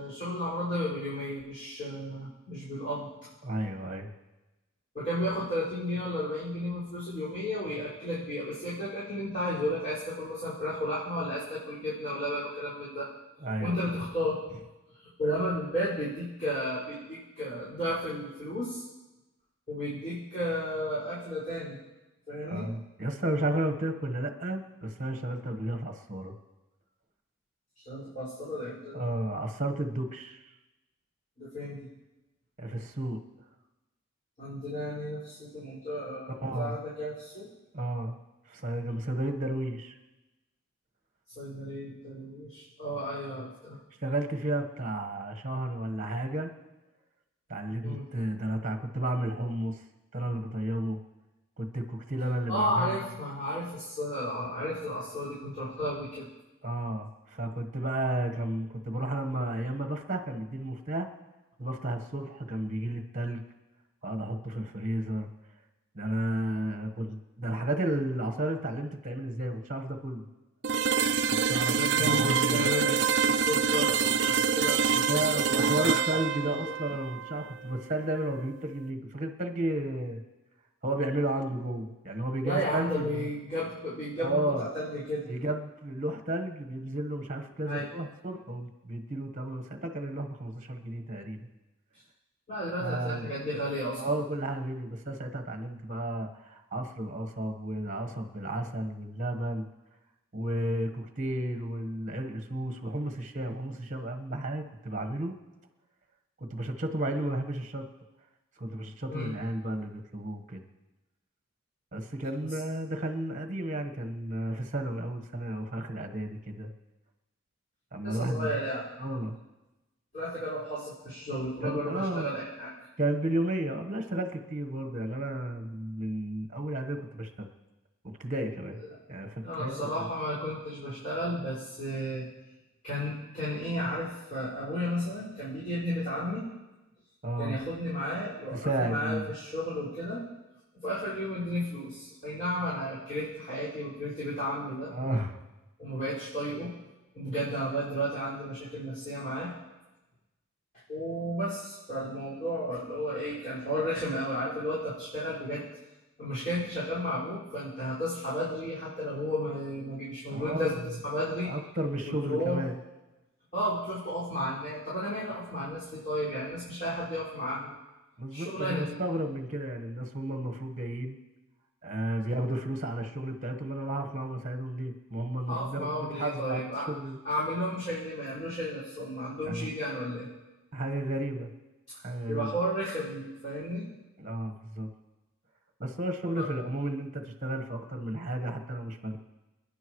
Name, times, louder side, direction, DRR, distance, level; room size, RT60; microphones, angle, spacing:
voice 1, 0.0-3.1 4.9-13.1 13.6-14.4 15.0-18.8 19.7-21.8 22.3-22.7 27.9-29.0 31.4-31.9 34.4-37.5 41.4-43.8 47.8-48.0 52.5-56.3 71.7-73.0 73.2-75.5 75.8-76.0 76.4-76.7 82.4-85.3 87.6-87.9 92.5-94.0 109.1-109.3 118.0-118.8 120.1-122.7 129.4-132.3 132.8-136.4 137.4-140.2 140.8-144.9 145.8-146.7 147.1-149.5 150.9-155.6 156.2-161.5 162.0-162.6 163.5-167.8 168.3-169.0 175.5-176.9 177.2-180.3 181.9-182.0 182.3-183.9 186.3-186.5, equal, 35° left, -10 dB, 5.4 m, -33 dB
voice 2, 3.4-4.1 13.4-14.0 22.5-26.3 28.9-30.4 32.6-33.2 36.3-36.8 37.7-38.2 38.5-40.0 43.4-43.5 44.0-46.5 47.5-49.8 50.1-51.0 51.6-53.0 56.6-61.1 61.6-63.4 64.0-65.3 65.9-70.3 71.4-72.7 75.1-80.2 80.8-83.3 84.2-84.7 85.3-91.5 92.8-93.3 94.0-99.7 100.3-105.3 106.4-107.9 108.6-110.6 111.9-116.7 117.9-118.6 119.0-119.4 121.6-122.3 123.0-127.5 128.0-128.8 129.1-130.1 137.2-137.6 138.5-139.3 144.9-145.4 160.3-160.8 161.4-162.8 168.2-171.2 171.8-177.2 179.4-179.7 180.7-181.5 182.0-182.5 184.2-184.9 185.8-189.2, right 1 dB, 35° right, 6 dB, 1.3 m, -33 dB
sound 1, 70.6-78.5, right 6 dB, 55° right, 0.5 m, -27 dB
28.5 x 10.5 x 3.2 m, 1.1 s
head